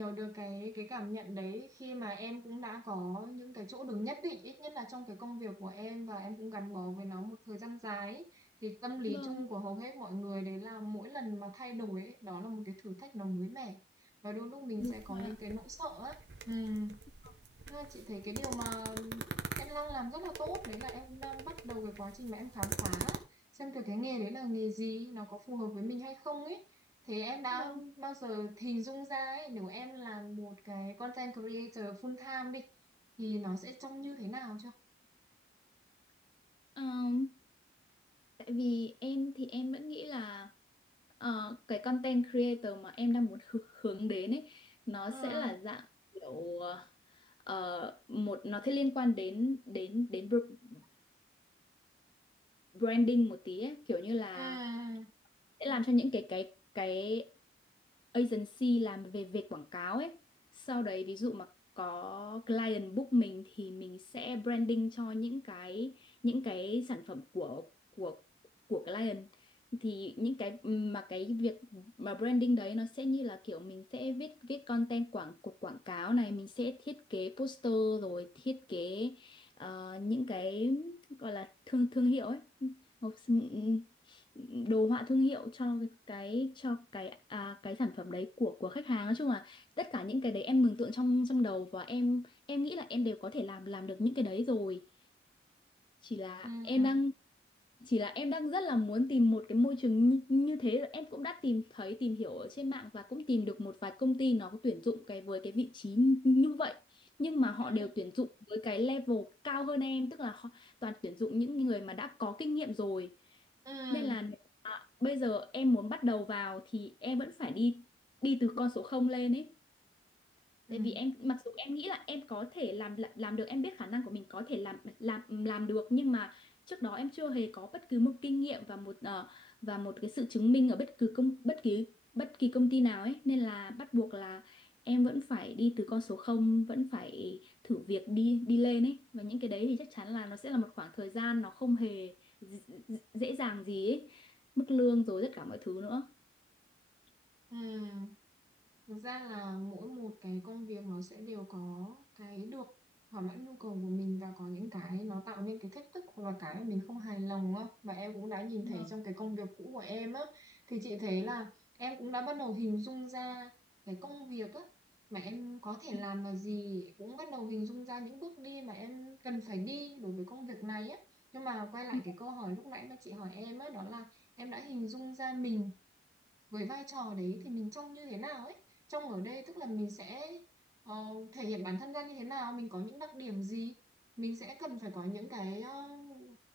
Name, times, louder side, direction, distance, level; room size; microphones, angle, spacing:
voice 1, 0.0-16.2 16.5-17.0 17.7-19.2 19.6-23.2 23.5-26.6 27.0-32.6 33.2-34.7 45.1-45.6 54.3-55.1 96.4-97.0 107.6-107.9 113.6-114.2 120.7-121.1 147.5-148.2 148.9-152.7 153.1-161.5 161.8-163.5 163.9-164.7 165.1-171.0 171.3-175.7 176.5-178.6 178.9-180.4 180.8-183.7 184.2-186.4, equal, 20° right, 1.7 m, -41 dB
voice 2, 9.1-9.4 14.8-15.3 27.6-27.7 36.8-37.3 38.5-40.5 41.2-45.8 46.2-46.9 47.2-50.8 52.7-54.6 55.6-57.3 58.1-60.2 60.5-61.5 61.8-67.7 68.0-68.2 68.7-69.3 69.7-94.8 96.0-97.1 97.8-113.1 113.9-114.4 114.6-117.8 118.2-119.5 120.7-131.9 132.1-146.1 158.6-158.9 171.9-172.0, left 2 dB, 25° left, 0.4 m, -34 dB
sound 1, 14.8-23.2, right 4 dB, 75° right, 1.1 m, -44 dB
12.5 x 5.5 x 3.8 m
head